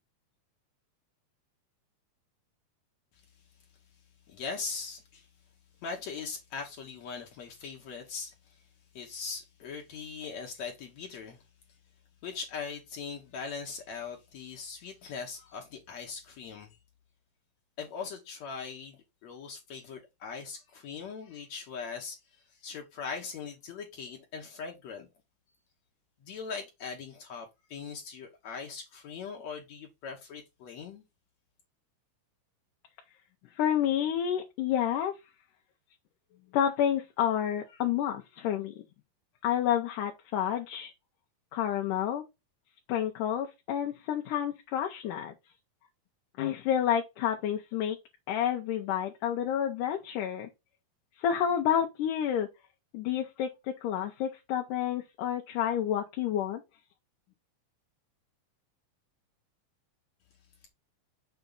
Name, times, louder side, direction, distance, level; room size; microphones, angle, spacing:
voice 1, 4.3-5.3 5.8-8.6 8.9-11.4 12.2-16.8 17.8-25.1 26.2-31.0, left 5 dB, 65° left, 2.2 m, -40 dB
voice 2, 33.6-35.1 36.5-38.7 39.4-40.9 41.5-42.2 42.9-45.3 46.4-48.0 48.3-50.5 51.2-52.5 52.9-56.6, left 10 dB, 80° left, 2.4 m, -29 dB
7.1 x 4.1 x 3.9 m
omnidirectional pair, 3.8 m